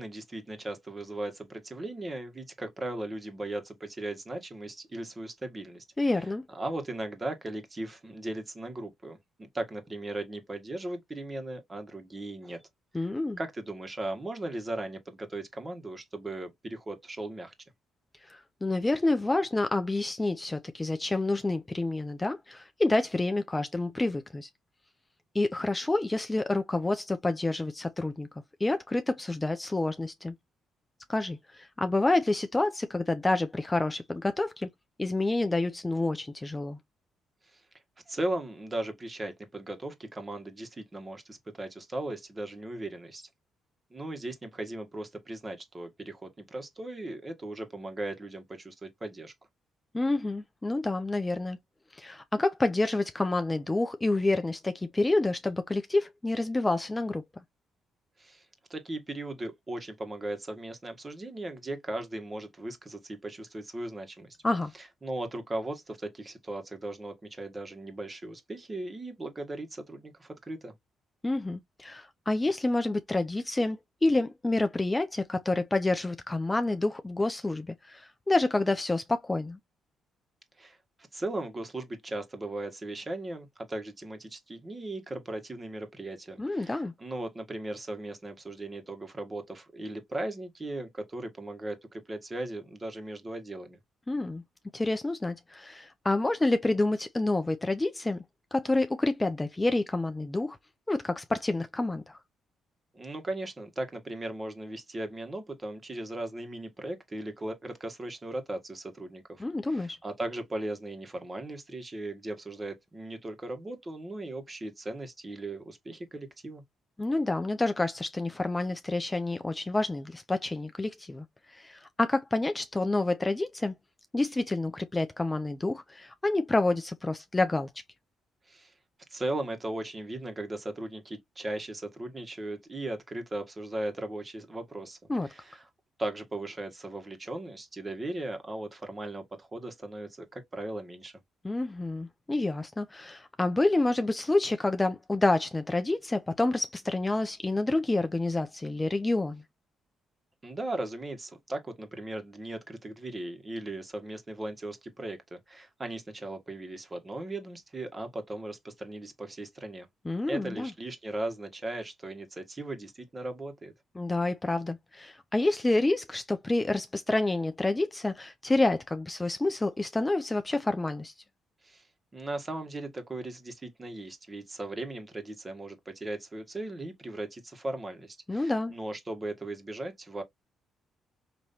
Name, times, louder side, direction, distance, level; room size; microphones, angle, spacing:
voice 1, 0.0-6.1 6.5-12.6 12.9-13.1 13.4-17.5 37.5-37.6 38.1-43.3 43.9-49.3 58.2-58.4 58.7-64.4 65.0-70.7 80.6-80.8 81.1-93.8 102.9-116.6 128.5-128.7 129.1-135.6 136.0-141.1 150.4-159.9 160.3-163.7 171.6-171.9 172.1-180.2, right 2 dB, 25° right, 1.5 m, -37 dB
voice 2, 6.0-6.4 12.9-13.4 18.2-24.5 25.3-28.3 28.6-30.3 31.1-34.7 35.0-36.8 49.9-51.6 51.9-57.2 64.4-64.7 71.2-79.6 86.4-86.9 94.1-94.4 94.7-98.2 98.5-100.6 100.9-102.2 109.4-110.0 117.0-123.7 124.1-127.7 135.1-135.3 141.4-149.4 160.1-160.7 164.0-171.1 178.3-178.7, left 2 dB, 15° left, 0.5 m, -28 dB
5.2 x 3.0 x 2.7 m
cardioid pair, 90°, 0 cm